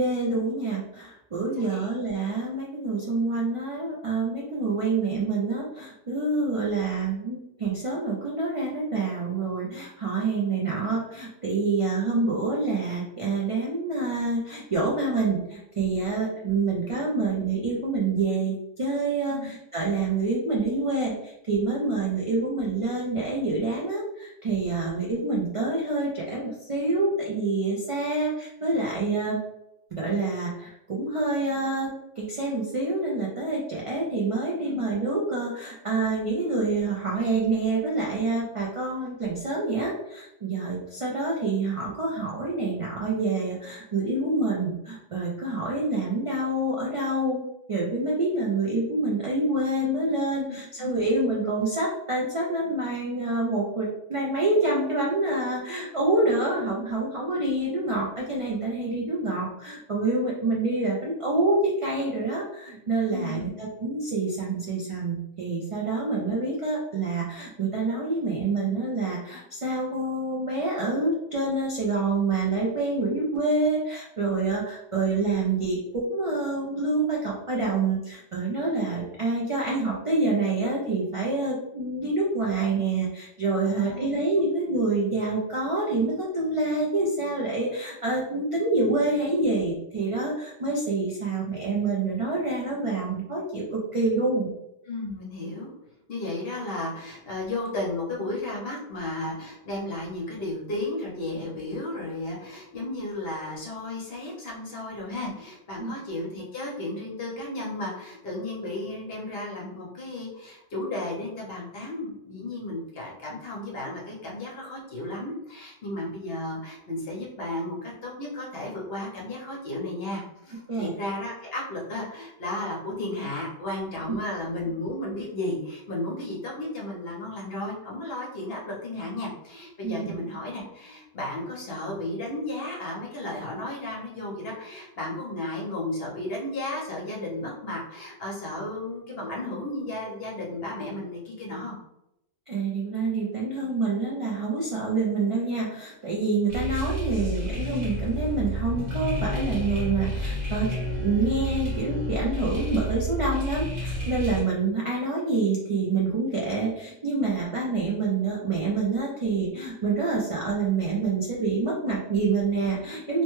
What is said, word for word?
Ghê luôn á nha. Bữa giờ á là mấy cái người xung quanh á, ờ, mấy cái người quen mẹ mình á, cứ, gọi là, hàng xóm rồi cứ nói ra nói vào, rồi họ hàng này nọ. Tại vì, à, hôm bữa là, à, đám, a, giỗ ba mình, thì, à, mình có mời người yêu của mình về chơi, ơ, gọi là, người yêu của mình ở dưới quê, thì mới mời người yêu của mình lên để dự đám á. Thì, ờ, người yêu của mình tới hơi trễ một xíu, tại vì xa, với lại, ờ, gọi là, cũng hơi, ơ, kẹt xe một xíu nên là tới hơi trễ thì mới đi mời nước, ơ, à, những cái người họ hàng nè, với lại, a, bà con làng xóm vậy á. Rồi sau đó thì họ có hỏi này nọ về người yêu của mình, rồi có hỏi làm ở đâu, ở đâu, rồi mới mới biết là người yêu của mình ở dưới quê mới lên. Xong người yêu mình còn xách, a, xách nó mang, ơ, một bịch mang mấy trăm cái bánh, a, ú nữa, hổng hổng hổng có đi nước ngọt, ở trên này người ta hay đi nước ngọt, còn người yêu mình mình đi là bánh ú, trái cây đồ đó, nên là người ta cũng xì xầm, xì xầm. Thì sau đó mình mới biết á là người ta nói với mẹ mình á là "Sao con bé ở trên, ơ, Sài Gòn mà lại quen người dưới quê, rồi, ờ, rồi làm việc cũng, ơ, lương ba cọc ba đồng." Rồi nói là "À, cho ăn học tới giờ này á thì phải, ơ, đi nước ngoài nè, rồi, à, đi lấy những cái người giàu có thì mới có tương lai chứ sao lại, ờ, tính về quê hay cái gì." Thì đó, mới xì xào mẹ mình rồi nói ra nói vào, mình khó chịu cực kỳ luôn. Ừm, mình hiểu. Như vậy đó là, ờ, vô tình một cái buổi ra mắt mà đem lại nhiều cái điều tiếng, rồi dè bỉu, rồi, à, giống như là soi xét, săm soi đồ ha. Bạn Ừm. khó chịu thiệt chớ, chuyện riêng tư cá nhân mà, tự nhiên bị đem ra làm một cái chủ đề để người ta bàn tán. Dĩ nhiên mình cả cảm thông với bạn là cái cảm giác đó khó chịu lắm. Nhưng mà bây giờ mình sẽ giúp bạn một cách tốt nhất có thể vượt qua cảm giác khó chịu này nha. Ô kê. Thiệt ra đó, cái áp lực á là là của thiên hạ, quan trọng Ừm. á là mình muốn mình biết gì, mình muốn cái gì tốt nhất cho mình là ngon lành rồi, hổng có lo chuyện áp lực thiên hạ nha. Bây giờ cho Ừm. mình hỏi nè, bạn có sợ bị đánh giá, à, mấy cái lời họ nói ra nói vô vậy đó, bạn có ngại ngùng, sợ bị đánh giá, sợ gia đình mất mặt, ờ, sợ cái bằng ảnh hưởng như gia gia đình, ba mẹ mình này kia kia nọ hông? À, thiệt ra thì bản thân mình á là hổng có sợ về mình đâu nha, tại vì người ta nói thì bản thân mình cảm thấy mình hông có phải là người mà, ờ, nghe, kiểu, bị ảnh hưởng bởi số đông lắm, nên là mình ai nói gì thì mình cũng kệ. Nhưng mà ba mẹ mình, ờ, mẹ mình á thì mình rất là sợ là mẹ mình sẽ bị mất mặt vì mình nè, giống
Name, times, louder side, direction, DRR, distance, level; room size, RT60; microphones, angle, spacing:
voice 1, 0.0-29.4 29.9-31.9 32.2-47.4 47.7-94.5 105.8-105.9 120.7-120.9 124.1-124.2 129.8-130.2 142.5-150.7 151.0-163.2, right 3 dB, 55° right, -4 dB, 0.3 m, -27 dB
voice 2, 1.6-1.9 19.3-19.5 34.7-34.8 50.5-51.0 63.1-63.5 83.6-84.2 94.9-95.7 96.1-141.7, left 1 dB, 55° left, -3 dB, 1.0 m, -34 dB
sound 1, 146.5-154.4, right 1 dB, 70° right, 1.6 m, -30 dB
2.9 x 2.2 x 3.0 m, 0.84 s
omnidirectional pair, 1.3 m